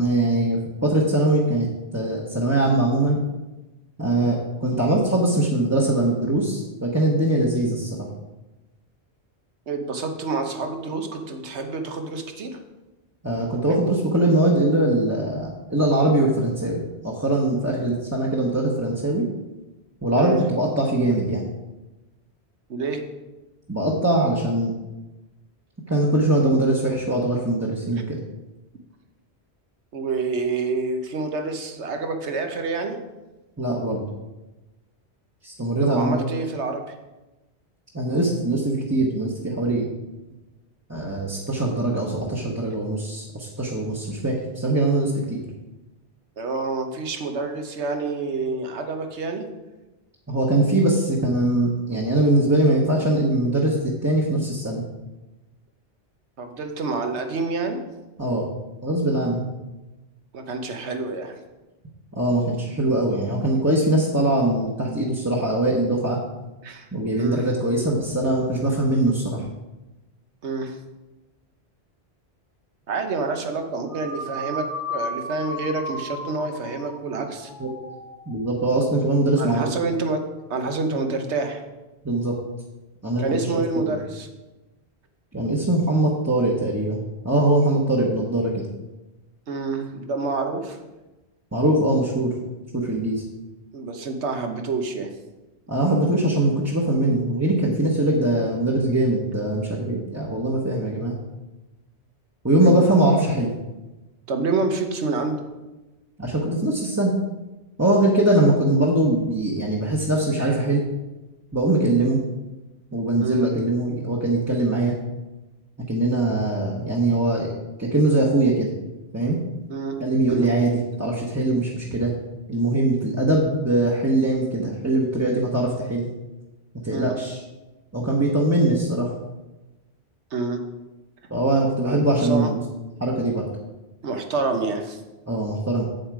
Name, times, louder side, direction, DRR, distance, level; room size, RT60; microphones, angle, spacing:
voice 1, 0.0-1.7 1.9-3.2 4.0-8.1 13.2-19.3 20.0-21.4 23.7-24.7 25.9-28.2 33.6-34.0 35.4-36.2 37.9-39.9 40.9-45.4 50.3-54.8 58.2-58.5 58.8-59.4 62.2-66.2 66.9-69.4 77.6-77.7 78.3-79.6 82.0-82.3 83.0-83.2 83.5-84.0 85.3-88.7 91.5-92.3 92.7-93.2 95.7-101.2 102.4-103.5 106.2-107.1 107.8-110.8 111.5-112.2 112.9-115.0 115.9-117.5 117.8-118.7 119.1-119.4 120.0-122.1 122.5-126.1 126.8-127.4 127.9-129.1 131.3-132.6 133.0-133.5 135.3-135.9, right 1 dB, 15° right, -3 dB, 1.0 m, -22 dB
voice 2, 9.7-12.6 20.2-20.4 22.7-23.0 29.9-33.0 35.8-36.8 46.4-49.4 56.4-57.8 60.3-61.3 66.6-66.9 67.2-67.4 70.4-70.8 72.9-74.6 74.9-77.5 79.4-80.2 80.5-81.6 83.2-84.3 89.5-90.8 93.7-95.1 102.6-102.8 104.3-105.4 110.4-110.5 113.2-113.5 119.7-119.9 120.3-120.5 126.9-127.1 130.3-130.6 131.8-131.9 132.2-132.5 134.0-135.0, right 3 dB, 90° right, 5 dB, 1.3 m, -27 dB
sound 1, 73.9-78.4, left 1 dB, 80° left, 2.0 m, -34 dB
8.0 x 7.6 x 4.8 m, 1.1 s
omnidirectional pair, 1.1 m